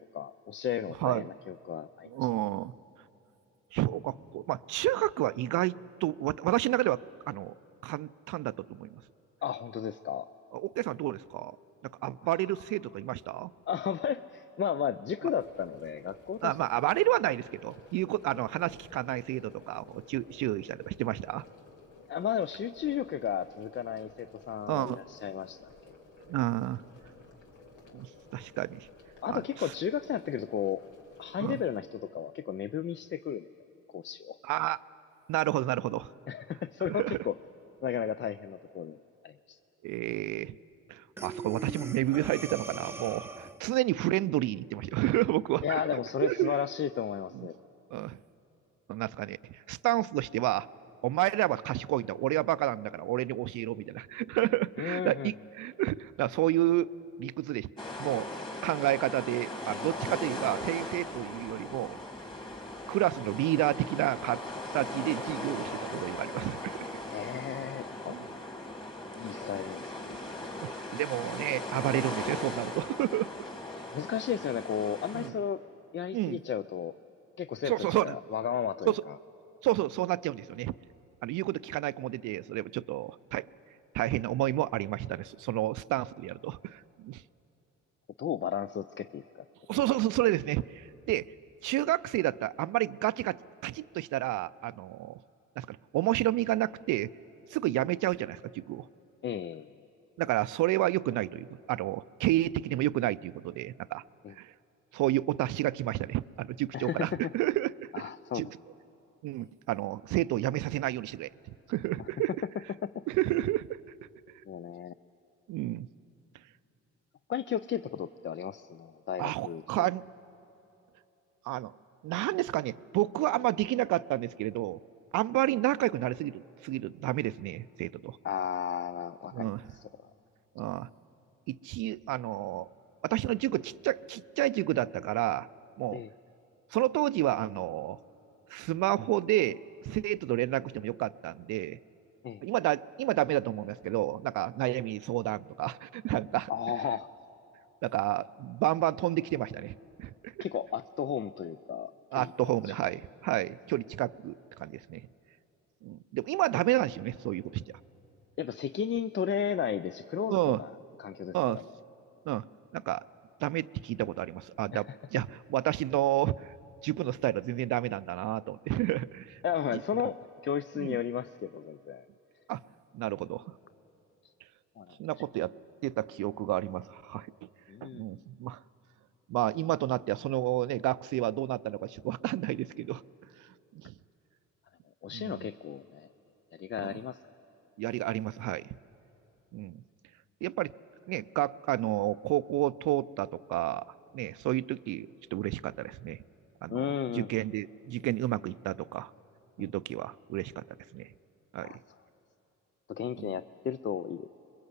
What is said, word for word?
か教えるのが大変な記憶はあります。小学校、まあ、中学は意外と私の中ではあの簡単だったと思います。あ、本当ですか。OK さんどうですか。なんか暴れる生徒がいました？あ、暴れ、まあまあ塾だったので学校としてあ、まあ暴れるはないですけど、言うことあの話聞かない生徒とかを注意したりとかしてました？あ、まあでも集中力が続かない生徒さんいらっしゃいました。ああ、確かに。あと結構中学生になってくるとこうハイレベルな人とかは結構値踏みしてくるんですよ、講師を。ああ、なるほどなるほど。それは結構なかなか大変なところにありました。ええー。あそこ私も値踏みされてたのかな。もう常にフレンドリーに言ってましたよ僕は。いやでもそれ素晴らしいと思いますね。うん、なんですかね、スタンスとしてはお前らは賢いんだ、俺はバカなんだから俺に教えろみたいなだいだそういう理屈でもう考え方で、あどっちかというか先生というよりもクラスのリーダー的な形で授業をしてたことがあります。えー、いいスタイルです。でもね、暴れるんですよ、そうなると。難しいですよね、こう、あんまりそれをやりすぎちゃうと、うん、結構生徒がわがままというか。そうそう、そうなっちゃうんですよね。あの言うこと聞かない子も出て、それもちょっと大大変な思いもありましたね、そのスタンスでやると。どうバランスをつけていくか。そうそうそう、それですね。で、中学生だったら、あんまりガチガチ、カチッとしたら、あの、なんすかね、面白みがなくて、すぐやめちゃうじゃないですか、塾を。ええーだからそれは良くないという、あの経営的にも良くないということで、なんか、うん、そういうお達しが来ましたね、あの塾長からあそう、うん、あの。生徒を辞めさせないようにしてくれそうね、うん。他に気をつけたことってあります？大学。あ他にあのなんですかね、僕はあんまできなかったんですけれど、あんまり仲良くなりすぎるすぎるとダメですね、生徒と。ああ、わかります。うん、一あの私の塾ちっちゃちっちゃい塾だったからもう、ええ、その当時はあのスマホで生徒と連絡してもよかったんで、ええ、今だ今ダメだと思うんですけど、なんか悩み相談とかなんかなんかバンバン飛んできてましたね。結構アットホームというか。アットホームで、はいはい距離近くって感じですね。うん、でも今はダメなんですよね、そういうことしちゃ。やっぱ責任取れないですし、クローズな環境ですから、ね、うん、うん、なんかダメって聞いたことあります。あ、じゃじゃ私の塾のスタイルは全然ダメなんだなと思って。いや、まあ、その教室によりますけど、全然。あ、なるほど。そんなことやってた記憶があります。はい。うん、まあ、まあ、今となってはそのね、学生はどうなったのかちょっとわかんないですけど。教えるの結構ね、やりがいありますね。やりがあります、はい。うん、やっぱりね、があの高校を通ったとか、ね、そういう時ちょっと嬉しかったですね。あの受験で、受験でうまくいったとかいう時は嬉しかったですね。はい。元気にやってるといいです。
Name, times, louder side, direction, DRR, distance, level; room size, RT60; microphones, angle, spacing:
voice 1, 0.1-2.1 9.4-10.3 13.7-16.6 22.1-25.6 29.2-30.8 31.2-33.5 33.9-34.4 36.3-37.3 37.8-39.0 39.2-39.6 45.6-47.5 54.8-55.3 67.1-68.2 69.2-70.6 73.9-75.6 75.9-76.9 77.4-79.2 88.2-89.4 99.2-99.7 104.2-104.3 106.7-107.3 107.9-108.5 112.0-112.1 112.8-113.0 114.5-114.9 117.3-119.9 128.2-129.8 135.9-136.1 142.2-142.4 146.5-147.1 150.4-152.7 158.4-160.7 161.0-161.6 164.7-164.9 169.4-170.2 170.4-172.0 174.8-175.0 177.7-178.0 185.0-186.1 186.6-187.2 196.7-197.3 199.6-199.7 201.6-201.8 202.9-204.3, left 9 dB, 40° left, 13 dB, 0.4 m, -34 dB
voice 2, 2.1-2.7 3.7-5.8 6.0-7.0 7.3-7.5 7.8-9.0 10.5-11.6 11.8-13.5 16.4-21.4 24.7-25.0 26.3-26.8 27.9-28.1 28.3-28.9 29.3-29.4 31.4-31.6 34.4-34.8 35.3-36.1 36.9-37.2 39.8-40.5 40.9-46.6 47.3-47.5 47.9-48.2 48.9-50.7 51.0-56.9 57.2-57.7 58.0-58.3 58.6-62.0 62.9-64.4 64.7-66.9 68.1-68.2 70.6-73.3 75.1-75.3 76.1-76.4 77.7-78.2 78.9-79.0 79.6-80.7 81.2-83.5 83.9-87.2 89.7-91.2 91.6-95.2 95.6-97.1 97.5-98.9 100.2-104.0 104.4-104.5 104.9-108.1 108.3-108.5 109.2-111.3 111.7-112.3 113.1-113.8 115.5-115.9 119.2-120.1 121.5-121.7 122.0-124.8 125.1-128.2 129.3-129.6 130.6-130.9 131.5-132.7 133.0-135.5 135.8-136.0 136.7-138.0 138.5-139.6 139.8-141.8 142.4-146.5 147.8-149.7 150.0-150.5 152.1-155.0 155.8-157.8 160.3-160.6 161.3-161.6 162.3-162.4 162.7-163.0 163.4-166.5 166.8-169.4 169.7-169.8 170.8-171.0 172.5-172.6 172.9-173.4 175.0-175.5 175.8-177.3 177.8-178.6 179.3-183.0 183.8-183.9 185.1-185.5 186.8-187.0 187.8-188.6 189.5-189.8 190.4-190.7 191.1-193.8 194.1-196.2 196.6-196.8 197.1-199.1 199.6-200.6 200.9-201.1 201.5-201.7 203.2-203.4, right 16 dB, 80° right, 18 dB, 0.5 m, -30 dB
sound 1, 15.4-31.8, left 3 dB, 90° left, 2.6 m, -55 dB
Breathing, 41.2-43.7, right 3 dB, 5° right, 0.7 m, -40 dB
sound 2, 57.8-75.3, left 1 dB, 15° left, 2.4 m, -39 dB
25.5 x 21.5 x 8.1 m, 3.0 s
cardioid pair, 90°, 30 cm